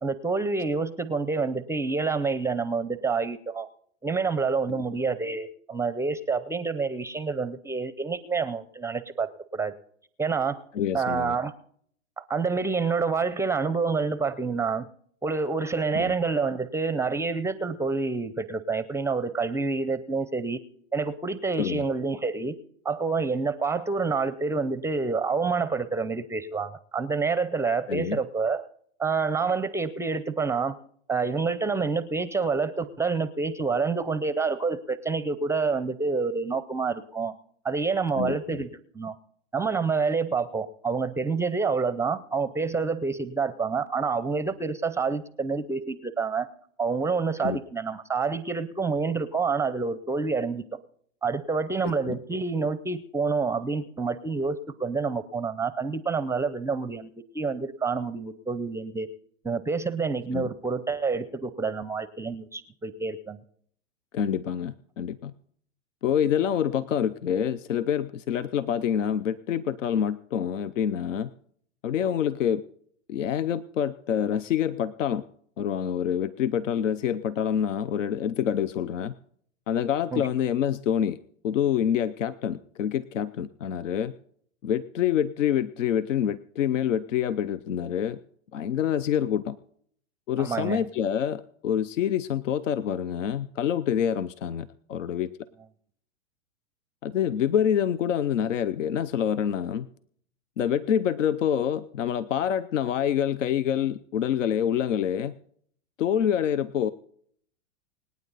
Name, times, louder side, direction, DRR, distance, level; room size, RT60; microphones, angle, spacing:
voice 1, 0.0-3.7 4.0-9.7 10.2-10.6 10.9-11.5 12.2-14.9 15.2-20.6 20.9-22.5 22.8-28.7 29.0-30.8 31.1-37.3 37.6-38.7 38.9-39.1 39.5-46.5 46.8-50.6 51.2-57.1 57.3-59.1 59.4-63.4 80.1-80.3 90.4-90.9, right 4 dB, 10° right, 15 dB, 0.5 m, -28 dB
voice 2, 10.7-11.4 15.9-16.1 21.6-21.8 27.9-28.2 38.1-38.6 47.4-47.6 51.8-52.2 60.3-60.5 64.1-65.3 66.0-71.3 71.8-72.6 73.1-75.2 75.6-79.1 79.7-81.2 81.4-84.1 84.6-88.2 88.5-89.6 90.3-95.3 97.0-99.9 100.6-105.4 106.0-106.9, left 9 dB, 80° left, 15 dB, 0.8 m, -26 dB
26.0 x 9.4 x 4.0 m, 0.63 s
hypercardioid pair, 115°, 37 cm